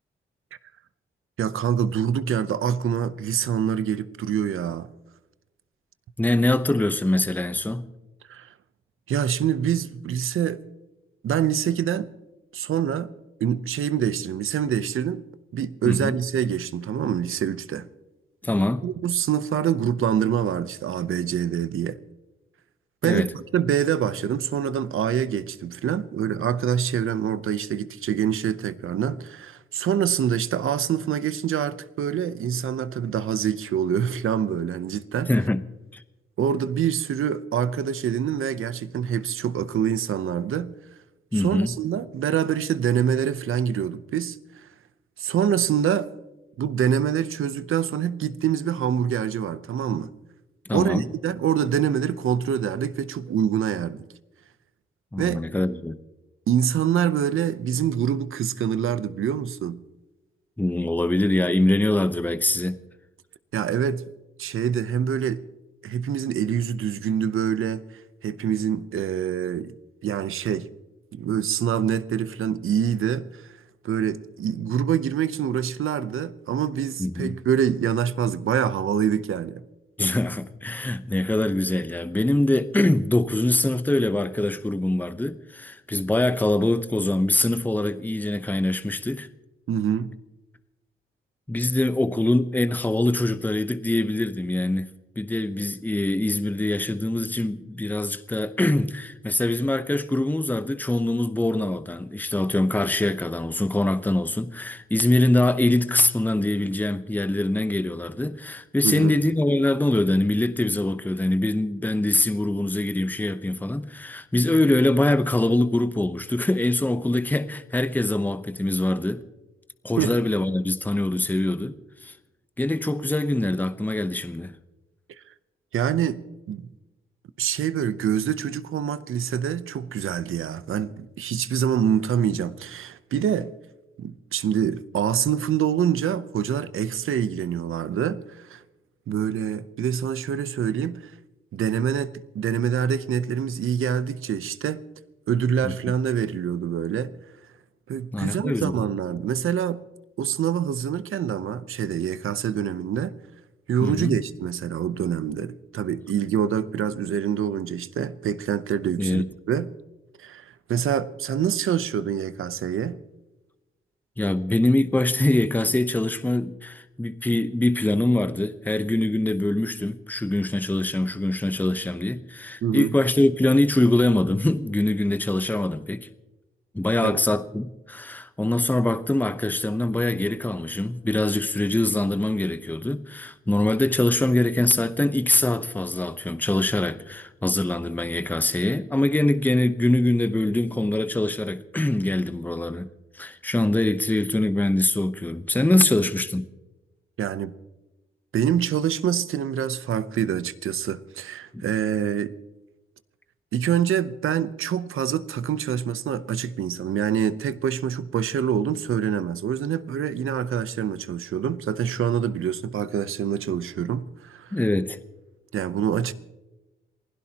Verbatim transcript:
Ya kanka durduk yerde aklıma lise anıları gelip duruyor ya. Ne ne hatırlıyorsun mesela en son? Ya şimdi biz lise ben lise ikiden sonra ün- şeyimi değiştirdim. Lisemi değiştirdim. Bir Hı özel hı. liseye geçtim, tamam mı? Lise üçte. Tamam. Bu sınıflarda gruplandırma vardı işte A, B, C, D diye. Ben ilk Evet. başta B'de başladım. Sonradan A'ya geçtim filan. Böyle arkadaş çevrem orada işte gittikçe genişledi tekrardan. Sonrasında işte A sınıfına geçince artık böyle insanlar tabii daha zeki oluyor filan böyle hani cidden. Orada bir sürü arkadaş edindim ve gerçekten hepsi çok akıllı insanlardı. Hı hı. Sonrasında beraber işte denemelere falan giriyorduk biz. Sonrasında bu denemeleri çözdükten sonra hep gittiğimiz bir hamburgerci var, tamam mı? Oraya Tamam. gider orada denemeleri kontrol ederdik ve çok uyguna yerdik. Aa, Ve ne kadar güzel. insanlar böyle bizim grubu kıskanırlardı, biliyor musun? Hmm, olabilir ya. İmreniyorlardır belki size. Ya evet, şeydi hem böyle hepimizin eli yüzü düzgündü böyle, hepimizin eee, yani şey böyle sınav netleri falan iyiydi. Böyle i- gruba girmek için uğraşırlardı ama Hı biz hı. pek böyle yanaşmazdık. Bayağı havalıydık yani. Ne kadar güzel ya. Benim de dokuzuncu sınıfta öyle bir arkadaş grubum vardı. Biz bayağı kalabalıktık o zaman. Bir sınıf olarak iyicene kaynaşmıştık. Hı hı. Biz de okulun en havalı çocuklarıydık diyebilirdim yani. Bir de biz e, İzmir'de yaşadığımız için birazcık da mesela bizim arkadaş grubumuz vardı. Çoğunluğumuz Bornova'dan, işte atıyorum Karşıyaka'dan olsun, Konak'tan olsun. İzmir'in daha elit kısmından diyebileceğim yerlerinden geliyorlardı. Ve Hı senin hı. dediğin olaylardan oluyordu. Hani millet de bize bakıyordu. Hani ben, ben de sizin grubunuza gireyim, şey yapayım falan. Biz öyle öyle bayağı bir kalabalık grup olmuştuk. En son okuldaki herkesle muhabbetimiz vardı. Hocalar bile bana bizi tanıyordu, seviyordu. Gene çok güzel günlerdi, aklıma geldi şimdi. Yani şey böyle gözde çocuk olmak lisede çok güzeldi ya. Ben hiçbir zaman unutamayacağım. Bir de şimdi A sınıfında olunca hocalar ekstra ilgileniyorlardı. Böyle bir de sana şöyle söyleyeyim. Deneme net, denemelerdeki netlerimiz iyi geldikçe işte Hı ödüller hı. falan da veriliyordu böyle. Böyle Ha, ne kadar güzel güzel. zamanlardı. Mesela o sınava hazırlanırken de ama şeyde Y K S döneminde Hı yorucu hı. geçti mesela o dönemde. Tabii ilgi odak biraz üzerinde olunca işte beklentileri de yükseliyor Evet. gibi. Mesela sen nasıl çalışıyordun Y K S'ye? Ya benim ilk başta Y K S'ye çalışma bir, pi- bir planım vardı. Her günü günde bölmüştüm. Şu gün şuna çalışacağım, şu gün şuna çalışacağım diye. Hı İlk hı. başta bu planı hiç uygulayamadım. Günü günde çalışamadım pek. Bayağı Evet. aksattım. Ondan sonra baktım arkadaşlarımdan bayağı geri kalmışım. Birazcık süreci hızlandırmam gerekiyordu. Normalde çalışmam gereken saatten iki saat fazla atıyorum. Çalışarak hazırlandım ben Y K S'ye. Ama gene, gene günü günde böldüğüm konulara çalışarak geldim buralara. Şu anda elektrik elektronik mühendisliği okuyorum. Sen nasıl çalışmıştın? Yani benim çalışma stilim biraz farklıydı açıkçası. Ee, ilk önce ben çok fazla takım çalışmasına açık bir insanım. Yani tek başıma çok başarılı olduğum söylenemez. O yüzden hep böyle yine arkadaşlarımla çalışıyordum. Zaten şu anda da biliyorsun hep arkadaşlarımla çalışıyorum. Evet. Yani bunu açık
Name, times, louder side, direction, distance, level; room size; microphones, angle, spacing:
voice 1, 1.4-4.9 8.3-8.5 9.1-10.6 11.2-12.1 12.5-13.1 13.4-15.2 15.5-17.9 18.8-22.0 23.0-35.3 36.4-40.7 41.3-44.4 45.2-46.1 46.6-50.1 50.7-54.0 55.2-55.4 56.5-59.8 63.5-64.0 64.4-65.4 65.8-67.8 68.2-69.7 70.0-70.7 71.1-73.4 73.8-79.6 89.7-90.1 108.8-109.2 120.0-120.1 125.7-126.7 127.4-133.5 134.0-138.6 139.1-141.1 141.5-144.8 145.3-147.1 147.9-149.8 150.2-153.1 153.7-159.7 160.2-163.0 172.6-172.9 177.0-177.2 197.2-197.5 198.3-202.3 203.5-214.6 215.5-216.1, right 9 dB, 80° right, 0.7 m, -25 dB
voice 2, 6.2-7.9 15.9-16.2 18.4-18.8 23.0-23.3 35.3-35.6 35.9-36.0 41.3-41.8 50.7-51.1 55.1-56.0 60.6-62.8 77.0-77.4 80.0-89.3 91.5-94.9 95.2-119.2 119.8-121.8 122.0-122.1 122.6-124.5 145.6-145.8 148.1-148.8 153.8-154.2 159.0-159.3 164.2-176.1 176.7-192.9 193.1-196.5 201.5-201.6 214.5-215.0, left 1 dB, 10° left, 0.8 m, -23 dB
27.5 x 16.5 x 2.9 m
cardioid pair, 75°, 21 cm